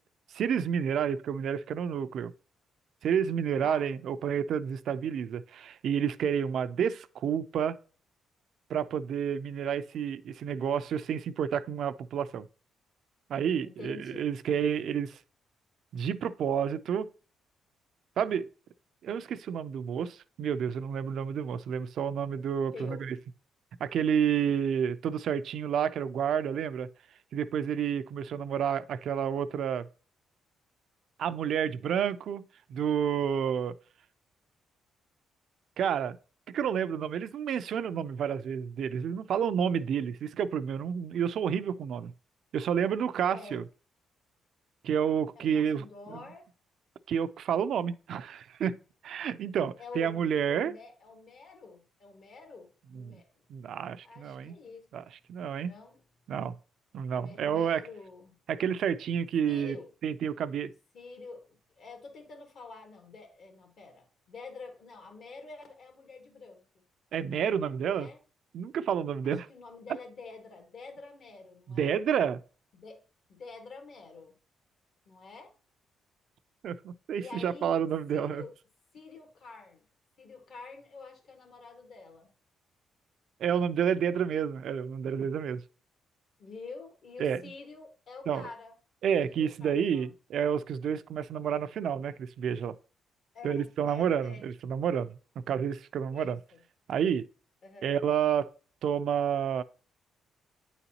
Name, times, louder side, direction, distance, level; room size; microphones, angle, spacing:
voice 1, 0.3-2.3 3.0-7.8 8.7-12.5 13.3-15.2 15.9-17.1 18.2-18.5 19.0-23.2 23.8-26.9 27.3-29.9 31.2-33.7 35.8-36.2 36.5-42.1 42.5-43.6 44.8-46.2 47.1-48.8 49.0-50.7 52.9-53.2 53.5-54.5 54.9-55.0 55.3-55.7 56.3-56.6 56.9-57.8 58.5-59.8 60.0-60.7 67.1-68.1 68.5-69.5 71.7-72.4 76.6-78.4 83.4-85.6 87.2-87.4 88.3-88.5 89.0-92.7 93.4-95.2 95.5-96.4 96.9-97.3 97.8-98.5 98.8-99.6, right 8 dB, 70° right, 0.4 m, -30 dB
voice 2, 13.6-14.3 22.7-23.0 43.3-43.6 45.3-46.5 49.8-53.4 54.0-54.9 55.6-56.0 57.1-58.4 59.5-59.9 60.9-66.6 67.8-68.2 69.2-71.9 72.7-73.0 73.3-74.4 75.0-75.5 77.2-77.7 78.1-78.5 78.9-79.8 80.2-82.3 86.4-88.7 89.3-90.1 93.3-94.4 96.1-96.4 97.6-97.9, left 4 dB, 60° left, 1.7 m, -47 dB
8.8 x 4.0 x 2.8 m
cardioid pair, 90°, 0 cm